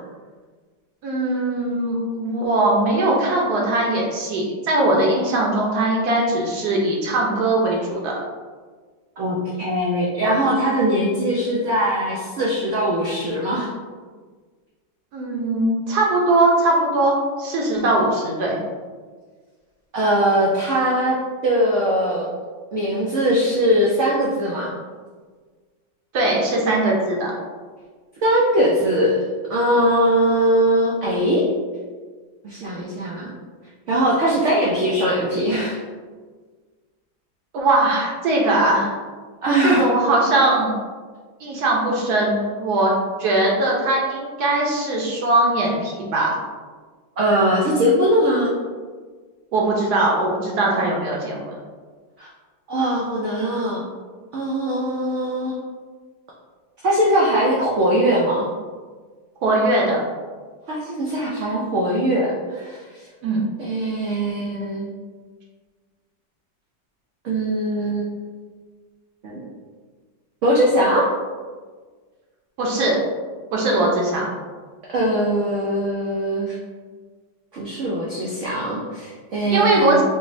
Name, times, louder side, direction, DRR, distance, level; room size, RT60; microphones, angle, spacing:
voice 1, 1.0-8.1 15.1-18.6 26.1-27.3 37.5-39.0 39.6-40.7 41.4-46.3 49.5-51.6 59.4-60.0 63.2-63.5 72.6-73.0 73.5-74.3 79.5-80.0, right 2 dB, 70° right, -2 dB, 1.1 m, -20 dB
voice 2, 9.2-13.7 19.9-21.2 21.4-22.3 22.7-24.7 28.2-29.2 29.5-31.4 32.4-33.3 33.9-35.8 39.4-39.9 47.2-48.5 52.2-52.3 52.7-53.8 54.3-55.5 56.8-58.5 60.7-63.0 63.6-64.9 67.2-68.2 69.2-69.4 70.4-71.1 74.9-76.6 77.5-80.0, right 1 dB, 90° right, -4 dB, 0.6 m, -21 dB
4.9 x 2.0 x 2.6 m, 1.5 s
omnidirectional pair, 1.9 m